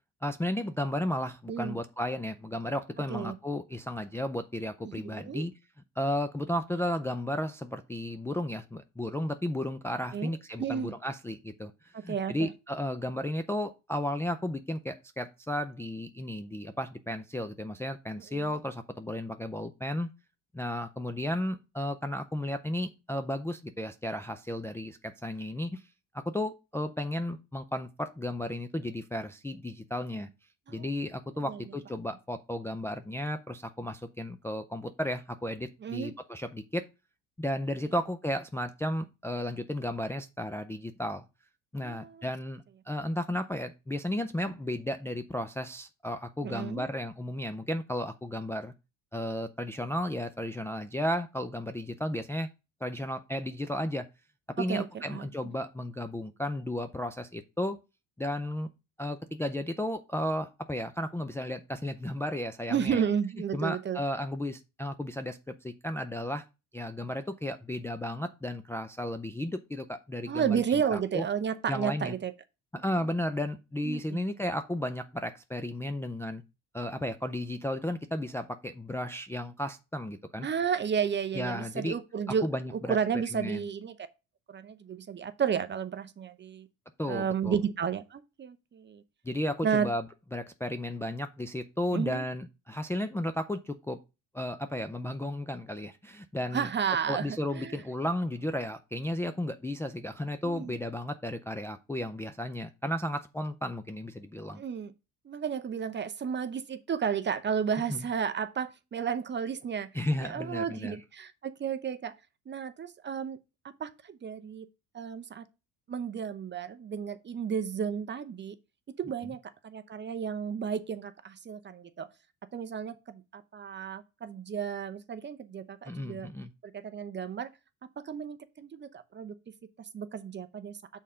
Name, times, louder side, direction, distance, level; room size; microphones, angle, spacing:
voice 1, 0.2-5.5 6.0-20.1 20.5-25.8 26.1-30.3 30.7-36.8 37.4-41.3 41.7-48.7 49.1-52.5 52.8-54.1 54.6-57.8 58.2-58.7 59.0-63.0 63.5-66.4 66.7-71.2 71.7-72.1 72.7-76.4 76.7-80.5 81.3-82.0 82.3-83.0 83.3-83.7 87.0-87.6 89.2-90.0 90.3-94.0 94.3-96.7 97.1-104.6 107.9-108.0 109.9-111.0 119.2-119.3 125.9-126.5, left 1 dB, 5° left, 0.4 m, -34 dB
voice 2, 4.8-5.4 10.1-10.3 10.6-10.9 11.9-12.5 30.7-30.9 31.4-31.6 35.8-36.1 41.8-42.3 46.4-46.9 54.6-55.3 62.7-64.0 70.3-72.3 73.9-74.2 80.4-84.0 84.5-86.7 87.1-89.0 89.6-89.9 91.9-92.3 96.5-97.8 100.4-100.7 104.5-104.9 105.3-109.9 110.2-112.1 112.5-113.4 113.8-114.7 114.9-115.4 115.9-118.6 118.9-122.1 122.5-126.3 126.6-127.5 128.0-129.4 129.9-130.8, right 7 dB, 30° right, 0.7 m, -32 dB
6.5 x 3.8 x 5.5 m
cardioid pair, 110°, 39 cm